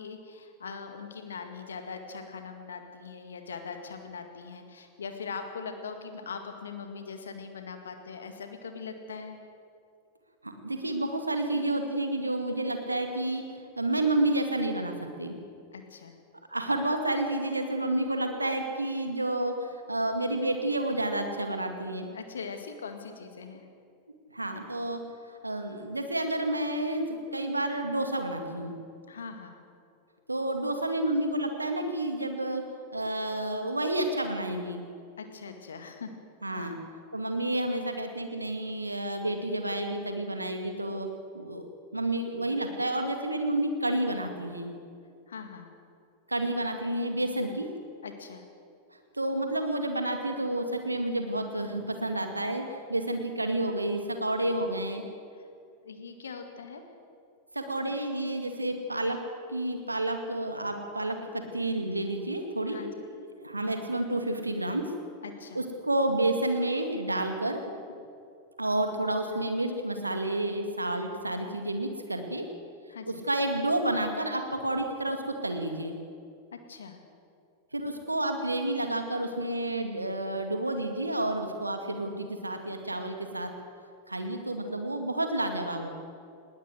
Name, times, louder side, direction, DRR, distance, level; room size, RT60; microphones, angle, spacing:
voice 1, 0.0-9.4 15.7-16.1 22.1-23.7 29.1-29.6 35.2-36.1 36.5-36.7 45.3-45.7 48.0-48.5 55.4-55.5 55.8-56.8 62.7-62.9 65.2-65.6 72.9-73.2 76.7-77.0, left 5 dB, 70° left, 6 dB, 2.0 m, -41 dB
voice 2, 10.4-15.4 16.5-22.1 24.3-25.0 25.3-28.7 30.3-32.6 32.9-34.8 36.4-36.8 37.1-41.1 41.3-41.6 41.9-44.7 46.3-47.7 49.1-55.0 57.5-59.2 59.5-62.8 63.1-64.9 65.5-67.9 68.6-72.5 73.1-75.9 77.7-83.5 84.1-85.9, right 1 dB, 85° right, 5 dB, 2.3 m, -30 dB
20.0 x 19.0 x 7.9 m, 2.4 s
figure-of-eight pair, 90°, 0 cm